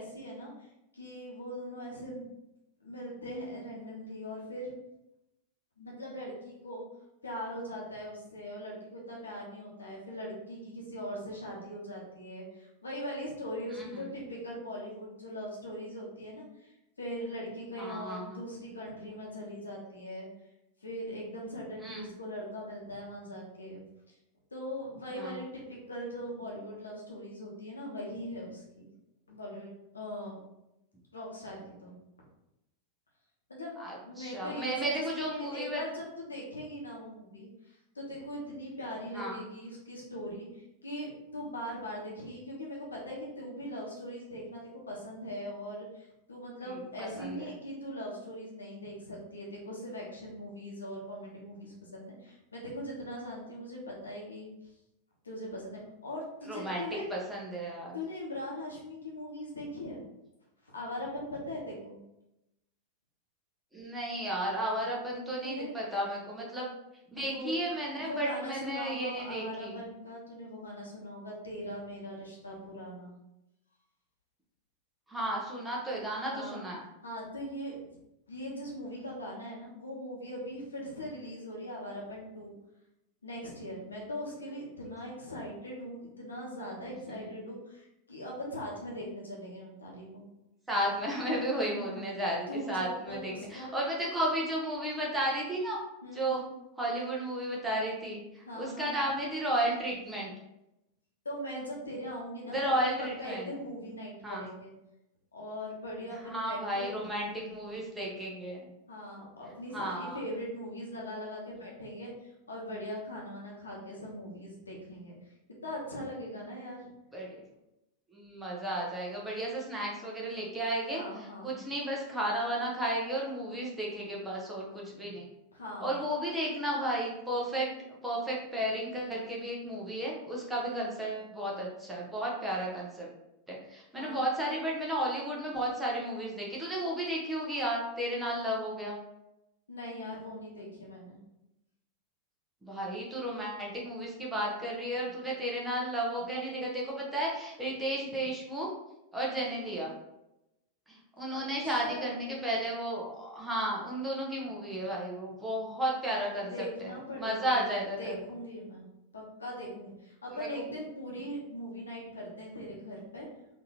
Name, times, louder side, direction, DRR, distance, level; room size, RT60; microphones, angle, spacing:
voice 1, 0.0-2.2 2.8-4.7 5.8-6.8 7.2-16.7 17.0-20.3 20.8-23.8 24.1-24.2 24.5-28.9 29.3-30.4 31.1-31.9 33.5-37.5 37.9-54.5 55.2-57.1 57.9-60.0 60.6-62.0 65.4-65.7 67.2-67.6 68.0-73.1 76.3-76.6 77.0-77.9 78.3-82.5 83.2-90.2 91.6-92.0 92.5-93.7 96.0-96.5 98.5-98.9 101.2-104.7 105.3-107.5 108.9-115.3 115.6-116.9 120.9-121.6 125.5-126.0 130.6-131.0 133.9-134.2 139.7-141.2 149.4-149.8 151.3-152.2 156.5-158.8 159.1-163.3, equal, 75° left, -3 dB, 1.0 m, -41 dB
voice 2, 17.8-18.4 21.8-22.1 25.1-25.4 33.8-35.8 39.1-39.4 46.7-47.5 56.5-56.8 57.1-58.0 63.7-66.7 67.1-69.8 75.1-76.8 90.7-95.8 96.1-96.4 96.8-100.3 102.5-103.4 104.2-104.4 106.2-108.7 109.7-110.2 117.1-117.4 118.1-121.0 121.4-125.2 125.8-133.1 133.5-139.0 142.6-148.7 149.1-149.9 150.9-156.5 156.8-158.2, right 1 dB, 10° right, -4 dB, 1.0 m, -33 dB
3.7 x 2.8 x 2.9 m, 0.89 s
figure-of-eight pair, 90°, 0 cm